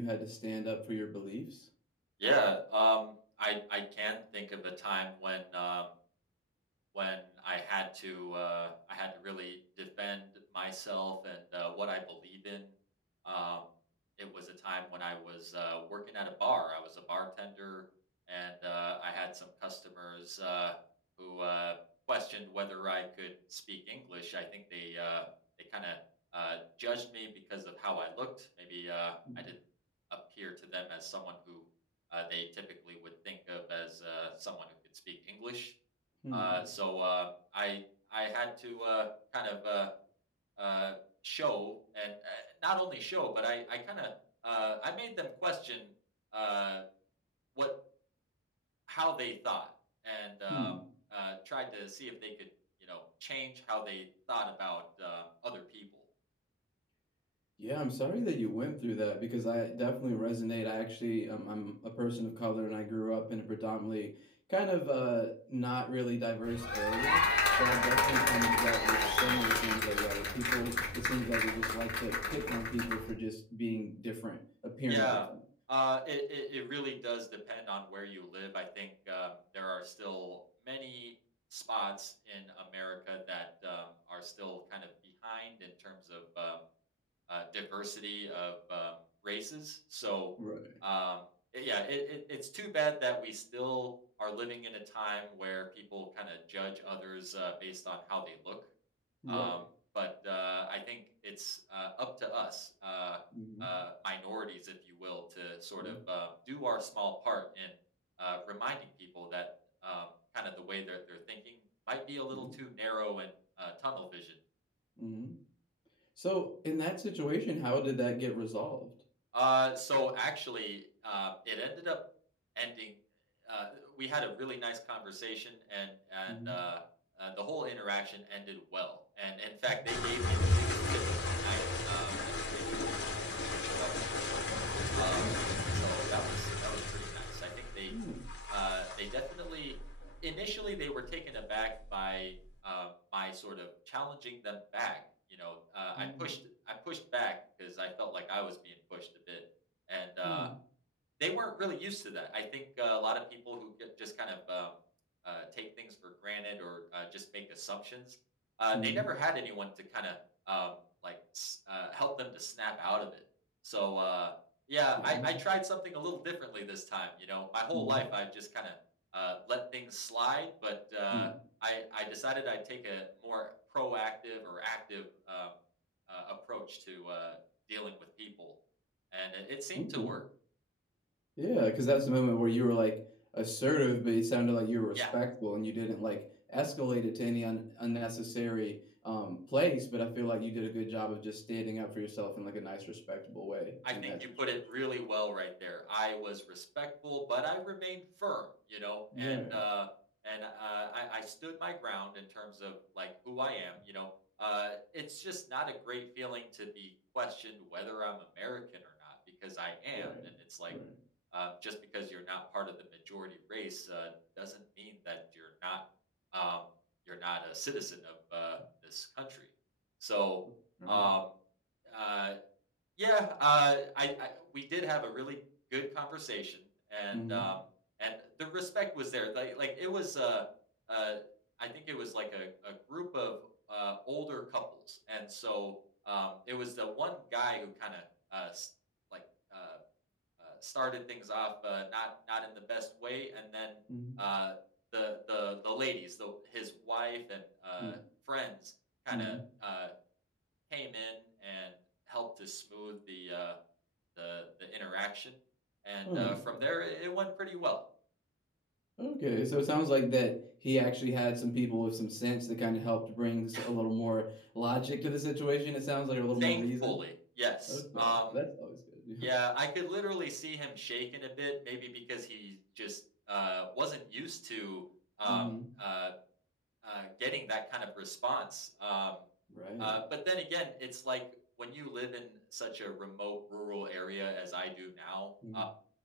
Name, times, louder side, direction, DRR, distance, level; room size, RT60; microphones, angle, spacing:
voice 1, 0.0-1.7 29.3-29.4 36.2-36.6 50.5-50.8 57.6-64.1 64.5-67.2 67.5-75.2 90.4-90.6 99.2-99.5 103.3-103.7 105.8-106.0 112.3-112.5 115.0-115.4 116.2-118.9 126.3-126.6 135.2-135.4 136.1-136.2 137.9-138.2 146.0-146.3 150.2-150.5 158.7-159.1 165.0-165.3 167.7-168.0 171.1-171.3 179.7-180.1 181.4-183.0 183.3-186.2 186.5-188.8 189.0-194.2 199.1-199.6 210.0-210.3 210.7-211.0 220.8-221.0 227.1-227.5 243.9-244.2 247.8-248.0 249.1-249.4 256.1-256.3 259.0-266.9 267.7-269.3 275.2-275.7 279.5-280.0 285.4-285.6, equal, 25° left, 0 dB, 2.0 m, -35 dB
voice 2, 2.2-3.1 3.4-5.9 6.9-10.3 10.5-12.7 13.2-13.6 14.2-17.8 18.3-20.8 21.2-21.7 22.1-25.2 25.7-26.0 26.3-29.2 29.4-29.5 30.4-31.6 32.1-33.0 33.2-34.6 35.1-35.7 36.3-37.8 38.1-39.1 39.3-39.9 40.6-41.0 41.2-44.1 44.4-45.9 46.3-46.8 47.6-47.7 48.9-49.7 50.0-50.7 51.1-52.3 52.9-55.8 67.5-67.7 74.9-75.2 75.7-80.4 80.6-81.1 81.5-84.9 85.2-86.6 87.3-88.9 89.2-90.3 90.8-91.2 91.5-93.9 94.2-95.6 95.9-98.5 99.3-99.6 99.9-103.2 103.6-107.7 108.2-108.8 109.1-109.5 109.8-110.1 110.3-111.6 111.9-113.3 113.6-114.3 119.3-122.0 122.6-122.9 123.4-126.8 127.2-131.2 131.4-133.4 133.8-134.2 134.9-135.3 135.7-137.9 138.5-139.7 140.2-142.3 142.6-145.0 145.4-146.4 146.7-147.3 147.6-149.4 149.9-150.5 151.2-154.7 155.2-155.9 156.2-158.0 158.6-160.1 160.5-160.7 161.0-163.1 163.6-164.3 164.7-168.7 169.1-171.3 171.6-175.5 176.1-177.4 177.7-177.9 178.2-178.5 179.1-180.2 184.9-185.1 193.8-199.9 200.2-204.1 204.4-208.6 209.0-210.1 210.5-210.7 211.3-212.7 213.1-214.1 214.4-215.8 216.3-216.6 217.1-219.4 220.0-220.4 220.9-221.3 221.8-222.4 223.0-225.4 225.7-226.6 226.9-227.6 228.0-230.4 230.9-231.2 231.6-233.3 233.7-235.7 236.0-238.0 238.3-238.7 239.1-239.2 239.5-239.8 240.4-243.8 244.2-244.5 244.9-248.0 248.3-248.7 249.0-249.9 250.7-251.7 252.1-253.6 254.2-255.3 255.8-257.8 263.5-263.7 266.4-268.3 269.2-273.0 273.3-274.8 275.2-276.1 276.8-279.2 279.8-281.2 281.6-285.6, right 2 dB, 70° right, 3 dB, 1.6 m, -37 dB
sound 1, 66.4-73.1, left 3 dB, 60° left, 2.2 m, -31 dB
sound 2, 129.9-142.4, left 2 dB, 80° left, 1.5 m, -36 dB
8.0 x 3.4 x 4.2 m, 0.42 s
head